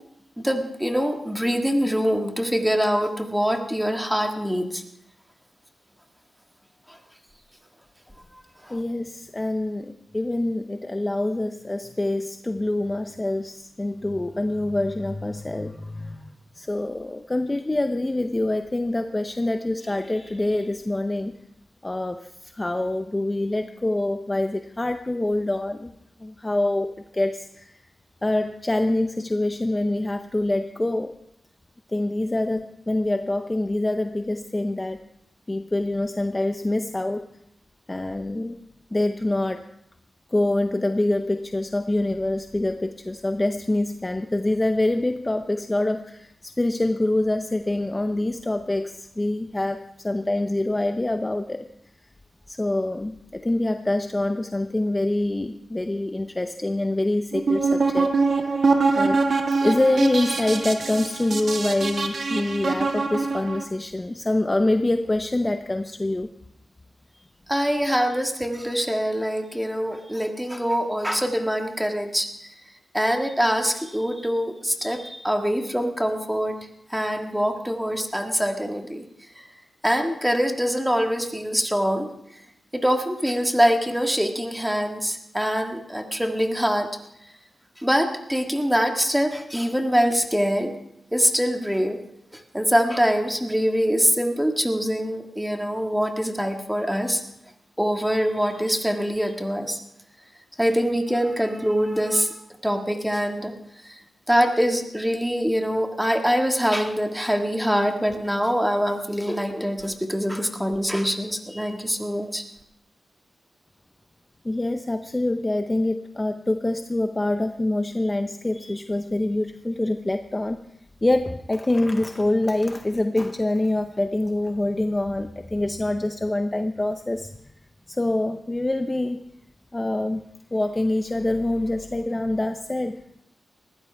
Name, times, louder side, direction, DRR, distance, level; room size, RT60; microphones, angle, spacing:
voice 1, 0.4-4.8 8.7-8.8 67.5-72.5 72.9-76.5 76.9-79.0 79.8-82.1 82.7-86.9 87.8-90.7 91.1-92.0 92.3-97.2 97.8-99.8 100.6-102.3 102.6-103.5 104.3-112.4, equal, 5° right, 3 dB, 1.7 m, -24 dB
voice 2, 8.7-21.3 21.8-25.9 26.2-27.8 28.2-31.1 31.9-35.0 35.5-37.3 37.9-38.6 38.9-39.7 40.3-51.7 52.5-58.1 58.9-59.2 59.6-66.3 114.4-120.6 121.0-127.3 127.9-129.3 129.7-130.2 130.5-133.0, left 1 dB, 20° left, 7 dB, 0.6 m, -25 dB
sound 1, 57.3-63.6, right 4 dB, 55° right, 1.6 m, -24 dB
20.5 x 15.5 x 3.4 m, 0.77 s
wide cardioid pair, 115°, 0 cm